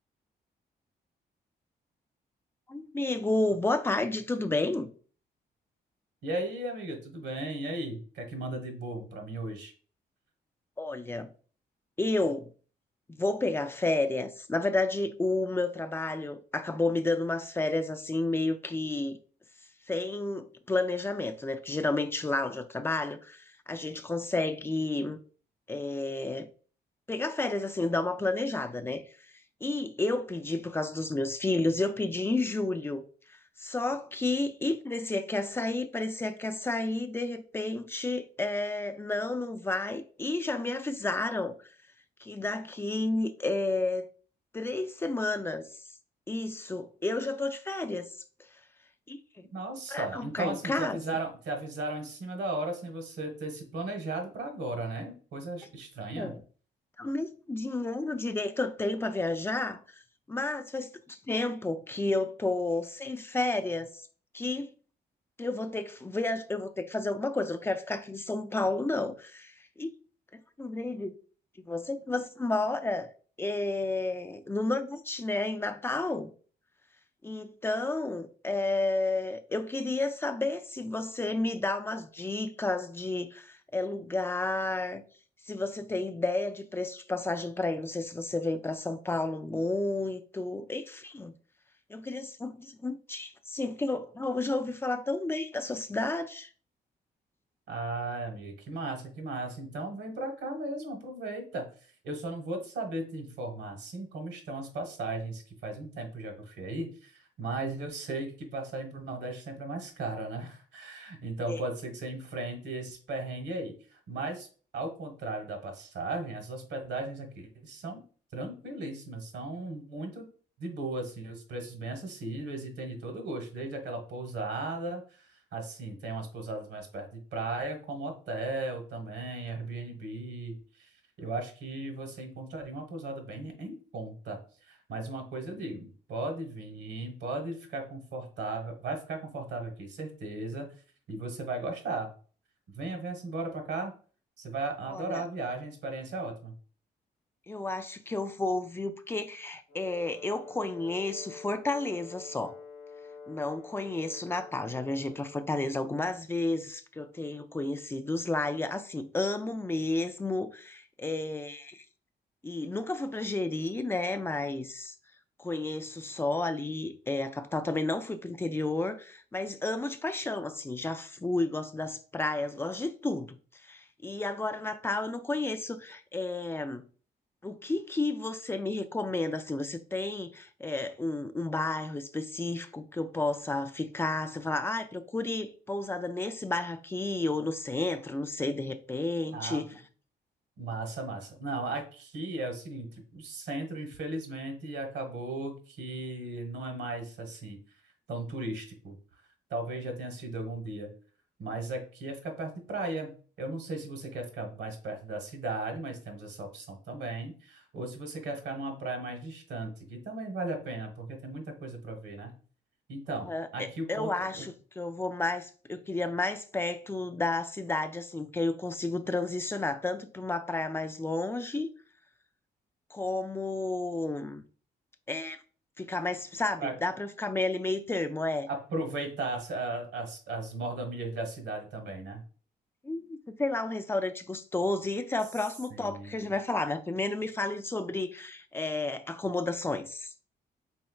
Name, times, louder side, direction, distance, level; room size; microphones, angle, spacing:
voice 1, 2.7-4.9 10.8-11.3 12.0-12.5 13.2-19.2 19.9-25.2 25.7-26.5 27.1-29.0 29.6-33.0 33.3-41.5 42.2-44.1 44.5-45.6 46.3-48.2 49.1-49.5 49.9-51.0 56.1-56.4 57.0-60.0 60.3-64.1 64.3-64.7 65.4-69.9 70.6-71.1 71.6-73.1 73.4-76.3 77.2-85.0 85.4-91.3 91.9-96.5 111.5-111.6 144.9-145.2 147.5-152.5 153.3-161.8 162.4-164.9 165.4-173.4 173.6-176.8 177.4-189.7 213.3-221.7 222.9-224.4 225.1-225.4 225.8-228.5 232.8-240.1, left 2 dB, 15° left, 0.4 m, -31 dB
voice 2, 6.2-9.7 49.5-56.3 97.7-114.5 114.7-118.0 118.3-120.3 120.6-140.8 141.1-142.1 142.7-143.9 144.4-146.5 189.3-189.6 190.6-197.6 197.8-199.0 199.5-200.9 201.4-212.3 212.9-214.5 226.6-226.8 228.5-232.2 235.7-236.3, right 2 dB, 90° right, 1.3 m, -36 dB
Brass instrument, 149.7-155.7, left 5 dB, 75° left, 1.1 m, -47 dB
4.4 x 4.1 x 2.3 m
cardioid pair, 115°, 18 cm